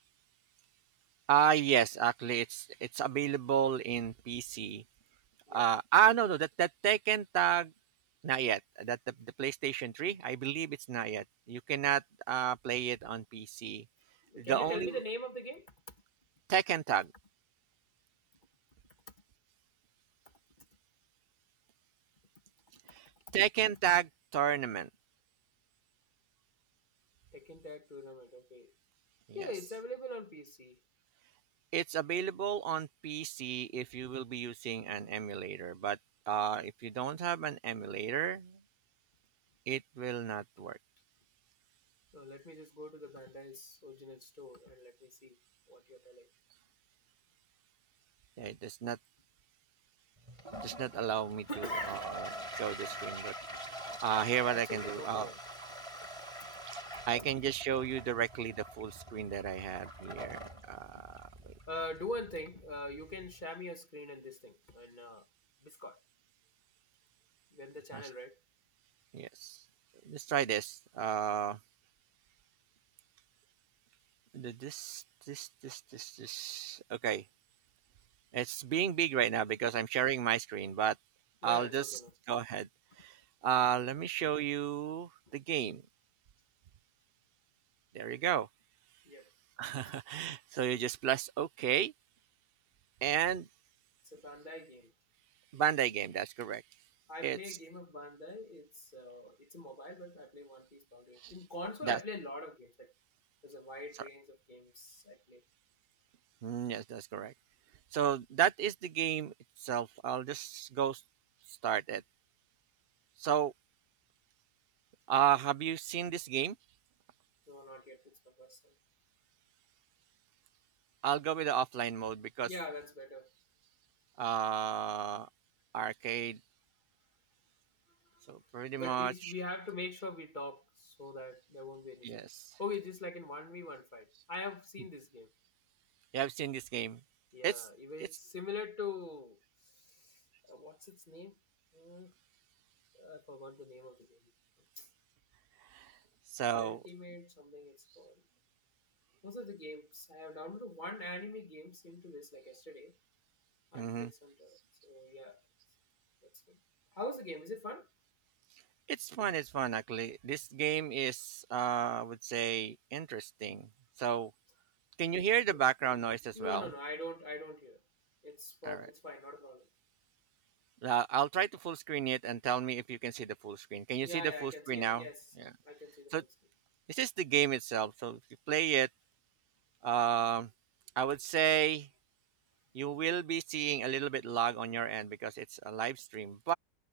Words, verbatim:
Ah, yes, actually, it's it's available in P C. Uh, ah, no, no, that that Tekken Tag, not yet. That the, the PlayStation Three, I believe it's not yet. You cannot uh, play it on P C. The Can you tell me only the name of the game? Tekken Tag. Tekken Tag Tournament. Tekken Tag Tournament. Okay. Yeah, it's Yes. available on P C. It's available on P C if you will be using an emulator, but uh, if you don't have an emulator, it will not work. So let me just go to the Bandai's original store and let me see what you're telling. Yeah, it does not does not allow me to uh, show the screen. But uh, here, what I It's can okay, do, no uh, problem. I can just show you directly the full screen that I have here. Uh, wait. Uh, do one thing. Uh, you can share me a screen and this thing on uh, Discord. You're in the channel, Yes. right? Yes. Let's try this. Uh, the this this this this this. Okay. It's being big right now because I'm sharing my screen, but Yeah, I'll it's okay, just man. go ahead. Uh, let me show you the game. There you go. Yep. So you just press OK and It's a Bandai game. Bandai game. That's correct. I play a It's game of Bandai. It's uh, it's a mobile, but I play One Piece Power Rangers. In console, I that's play a lot of games. Like there's a wide sorry. range of games I play. Mm, yes, that's correct. So that is the game itself. I'll just go s- start it. So, uh, have you seen this game? No, not yet. It's my first time. I'll go with the offline mode because Yeah, that's better. uh, arcade. So pretty But we we much have to make sure we talk so that there won't be any. yes. Okay, just like in one v one fight. I have seen this game. You have seen this game. Yeah, It's even it's it's similar to uh, what's its name? Uh, I forgot the name of the game. so Ultimate something it's called. Most of the games I have downloaded one anime game similar to this like yesterday. mhm. Arcade Center. So yeah, that's good. How's the game? Is it fun? It's fun. It's fun actually. This game is uh, I would say interesting. So can you hear the background noise as No, no, well? no. I don't. I don't hear. It's All for. right. It's fine. Not a problem. Uh, I'll try to full screen it and tell me if you can see the full screen. Can you see Yeah, the yeah. I full can see screen it. now? Yes, Yeah. I can see the So full screen. this is the game itself. So if you play it, um, I would say you will be seeing a little bit lag on your end because it's a live stream. But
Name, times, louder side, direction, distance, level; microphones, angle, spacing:
voice 1, 1.3-4.8 5.5-7.7 8.2-9.0 9.4-13.8 14.4-14.9 16.5-17.1 23.0-23.1 23.3-24.9 31.7-36.0 36.3-38.5 39.7-40.8 48.4-49.0 50.6-51.5 51.9-52.2 52.5-53.3 53.6-55.3 57.1-60.4 60.7-60.9 67.9-68.0 69.1-69.6 70.1-71.6 74.3-77.2 78.3-80.9 81.4-82.0 82.3-82.7 83.0-83.1 83.4-85.8 87.9-88.5 89.6-91.9 93.0-93.4 95.5-96.6 97.2-97.4 101.2-101.3 101.9-102.0 106.4-107.3 107.9-109.3 109.6-111.0 111.6-112.0 113.2-113.5 115.1-116.5 121.0-122.5 124.2-125.3 125.7-126.4 128.3-129.3 132.0-132.2 136.1-137.0 137.4-137.5 145.7-145.9 146.3-146.8 153.7-154.1 158.9-163.6 164.0-164.3 165.0-166.7 168.6-168.8 170.8-175.1 176.1-176.2 176.9-178.2 178.5-178.9 179.8-180.5 181.0-181.9 182.7-186.5, right 10 dB, 55° right, 0.6 m, -32 dB
voice 2, 14.3-15.9 27.3-28.7 29.3-30.8 33.7-33.8 42.1-45.4 45.7-46.3 48.4-48.5 51.5-52.1 54.5-55.4 56.9-57.0 61.7-65.3 65.6-66.0 67.5-68.4 81.4-82.1 85.3-85.4 89.1-89.3 89.7-89.8 94.1-94.9 97.1-102.9 103.4-105.4 117.5-118.7 122.4-123.3 128.2-128.5 128.8-132.2 132.6-135.3 137.3-139.4 139.9-140.2 140.5-141.3 141.7-142.1 143.0-144.2 144.8-144.9 146.5-148.2 149.2-152.9 153.7-154.6 154.8-155.4 156.5-156.6 156.9-157.9 165.5-165.6 166.3-167.8 168.2-169.7 174.0-175.2 175.6-176.3, left 2 dB, 30° left, 2.2 m, -44 dB
Toilet flush, 50.3-63.4, right 1 dB, 20° right, 4.6 m, -45 dB
omnidirectional pair, 1.7 m